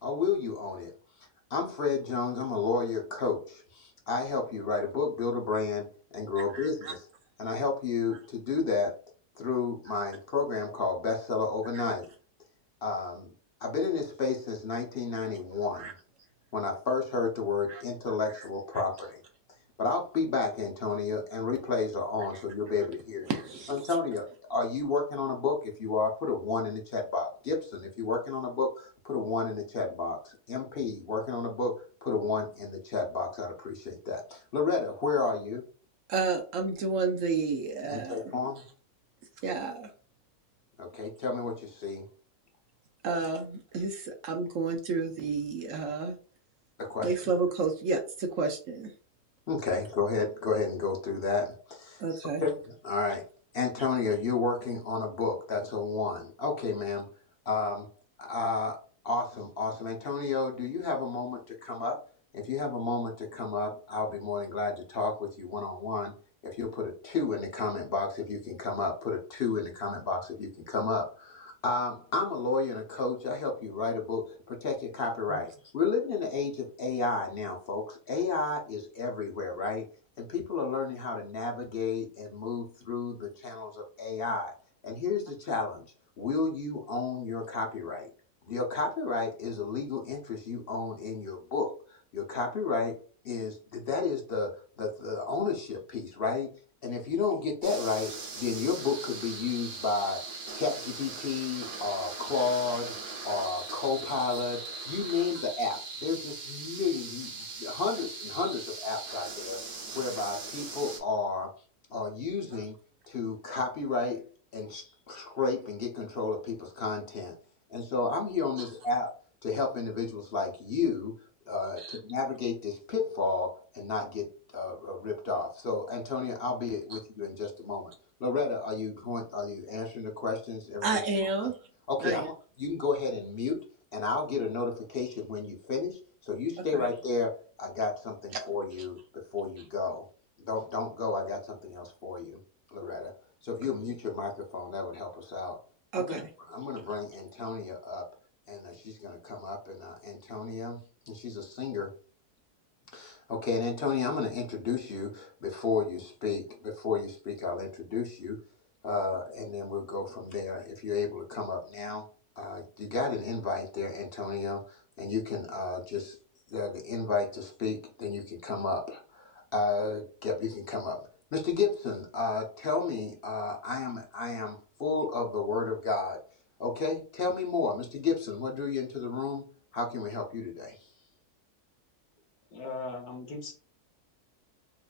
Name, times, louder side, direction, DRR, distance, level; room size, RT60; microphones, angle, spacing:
voice 1, 0.0-0.9 1.5-5.9 6.1-7.1 7.4-9.0 9.4-12.1 12.8-13.3 13.6-15.9 16.5-19.2 19.8-23.3 23.7-31.7 32.0-35.6 37.9-38.6 40.8-42.1 46.8-47.1 49.5-52.0 52.4-53.3 53.5-57.1 57.5-57.9 58.2-58.8 59.0-62.0 62.3-66.1 66.4-79.8 80.2-84.5 84.8-85.8 86.2-88.1 88.4-91.7 92.1-93.0 93.2-96.5 96.8-100.2 100.5-102.9 103.2-109.6 109.9-111.5 111.9-112.7 113.1-114.3 114.5-117.3 117.7-119.1 119.4-121.1 121.5-124.3 124.5-127.9 128.2-131.0 131.4-131.5 131.9-132.3 132.6-133.6 133.9-139.0 139.3-140.1 140.5-142.4 142.7-143.1 143.4-145.6 146.0-146.2 146.5-148.0 148.5-150.8 151.1-151.9 152.9-158.4 158.8-162.0 162.4-166.2 166.5-176.2 176.6-180.8, left 4 dB, 50° left, 1 dB, 0.8 m, -32 dB
voice 2, 6.4-6.9 11.7-11.8 15.2-15.3 15.8-15.9 17.7-17.8 18.4-18.5 23.3-23.7 36.1-38.2 39.4-39.9 43.0-46.2 47.0-48.9 52.0-52.4 75.3-75.4 105.3-105.4 112.5-112.6 118.6-118.7 121.8-122.0 126.9-127.0 130.8-131.5 132.0-132.3 136.7-136.9 143.6-143.7 145.9-146.3, right 4 dB, 65° right, 5 dB, 0.9 m, -31 dB
sound 1, 97.6-111.0, right 4 dB, 90° right, 1.6 m, -40 dB
voice 3, 182.5-183.5, left 3 dB, 80° left, 2 dB, 1.5 m, -38 dB
4.3 x 2.5 x 2.3 m, 0.38 s
omnidirectional pair, 1.6 m